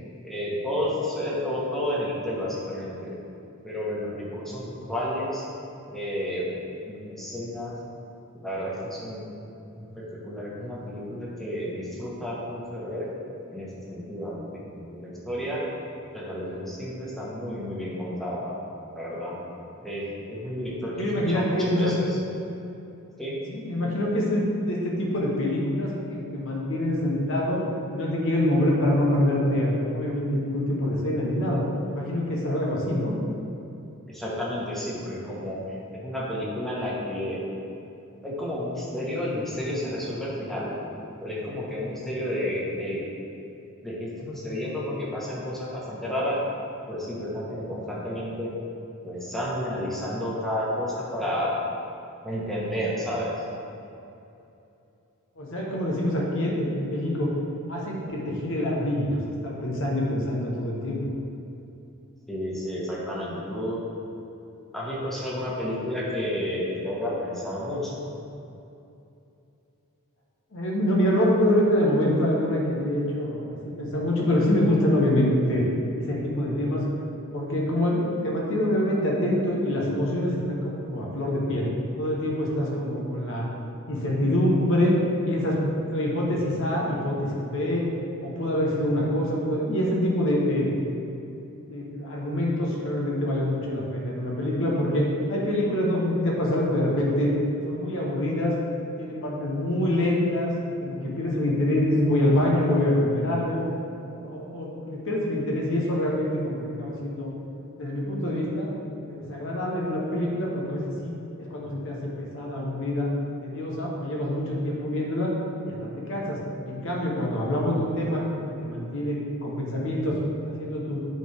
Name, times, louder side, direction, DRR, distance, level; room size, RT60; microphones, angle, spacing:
voice 1, 0.2-3.1 3.6-5.4 5.9-6.5 6.8-7.7 8.3-9.3 9.7-13.1 13.5-14.6 14.9-15.6 16.1-18.6 18.9-19.4 19.8-22.2 23.2-23.3 34.1-37.4 38.2-40.7 41.2-43.0 43.8-46.4 46.9-48.5 49.0-51.5 52.2-53.4 62.3-63.8 64.7-68.1, left 1 dB, ahead, -7 dB, 1.4 m, -31 dB
voice 2, 21.0-21.9 23.5-27.6 27.9-31.6 31.9-33.1 55.4-57.3 57.7-61.0 70.5-75.6 76.0-76.8 77.3-81.7 82.0-83.5 83.9-84.9 85.2-85.6 85.9-87.8 88.2-90.7 91.6-97.3 97.6-98.5 99.0-103.6 104.0-107.3 107.8-108.7 109.1-113.1 113.4-115.4 115.6-116.4 116.6-118.2 118.6-120.2 120.6-121.0, left 1 dB, 60° left, -3 dB, 1.1 m, -25 dB
10.0 x 4.3 x 3.5 m, 2.8 s
head